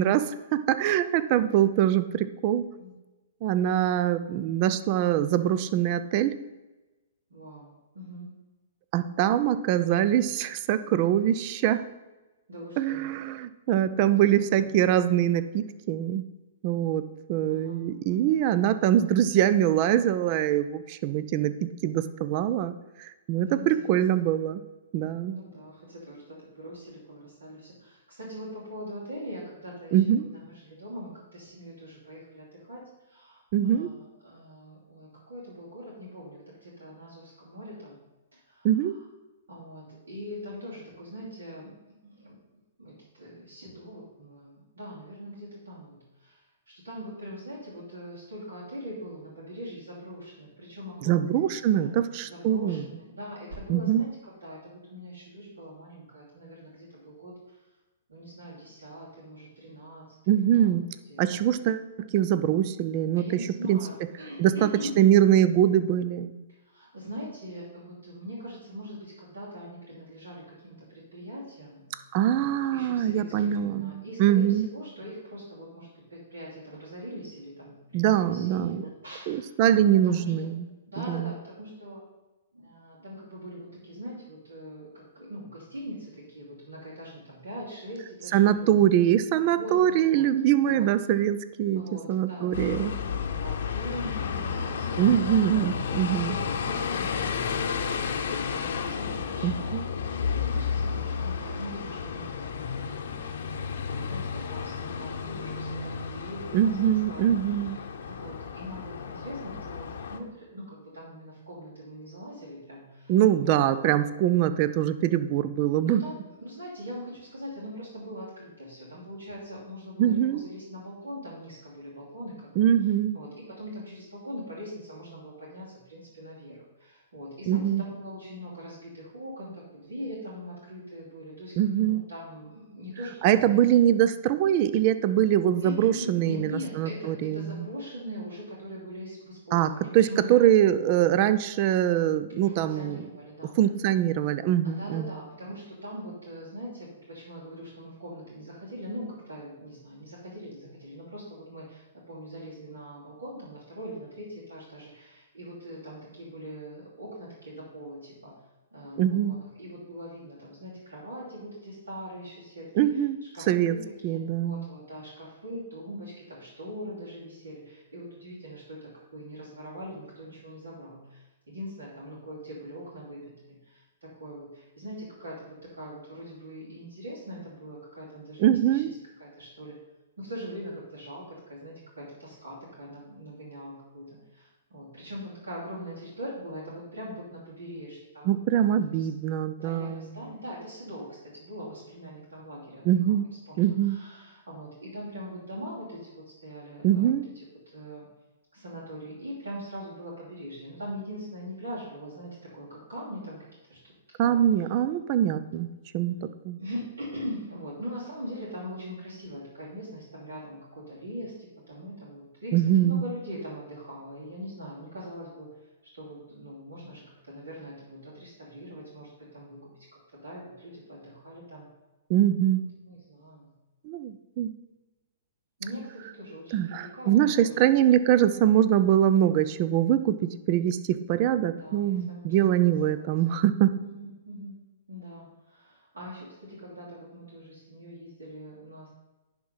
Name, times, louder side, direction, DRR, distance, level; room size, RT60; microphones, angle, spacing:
voice 1, 0.0-2.7 3.4-6.4 8.9-11.8 12.8-16.2 16.6-24.6 24.9-25.4 29.9-30.3 33.5-33.9 38.6-39.0 51.0-52.8 53.7-54.0 60.3-60.8 61.2-63.2 63.6-63.8 64.4-66.4 72.1-74.7 77.9-78.8 79.3-80.7 81.1-81.3 88.3-91.8 92.1-93.0 95.0-96.3 99.4-99.9 106.5-107.8 113.1-116.0 120.0-120.4 122.6-123.2 127.5-127.8 131.6-132.1 133.2-137.6 139.5-143.0 143.6-145.1 159.0-159.4 162.8-163.2 163.5-163.8 164.0-164.7 178.4-178.9 188.2-190.1 192.9-193.3 193.6-194.0 196.8-197.3 204.2-205.7 205.9-206.6 212.5-213.0 222.1-222.6 223.8-224.5 226.5-233.8, right 11 dB, 45° right, 13 dB, 0.5 m, -23 dB
voice 2, 7.3-8.3 12.5-13.1 14.0-14.7 17.5-18.2 23.5-23.9 25.3-33.9 34.2-38.0 38.3-38.7 39.5-41.7 42.0-42.4 42.8-46.5 46.7-57.6 58.1-60.7 61.0-61.2 63.2-65.0 66.5-71.9 72.3-79.7 80.0-80.5 80.9-82.0 82.5-88.8 89.5-90.3 90.6-90.9 91.7-95.0 95.3-95.6 96.2-99.7 100.0-113.9 115.8-122.7 123.1-133.6 135.6-140.4 142.4-143.6 144.6-158.4 158.7-163.0 163.3-178.8 179.2-179.8 180.2-188.7 189.0-189.1 189.6-193.2 193.4-197.4 197.7-198.1 198.5-203.4 203.7-203.8 204.3-204.4 205.2-205.5 206.6-215.5 215.9-221.7 222.4-222.5 222.8-223.5 225.6-227.7 231.5-233.1 233.8-234.5 234.9-238.9, equal, 80° right, -8 dB, 2.7 m, -41 dB
sound 1, 92.5-110.2, left 6 dB, 65° left, 0.9 m, -32 dB
10.5 x 3.7 x 5.6 m, 1.1 s
hypercardioid pair, 120°, 0 cm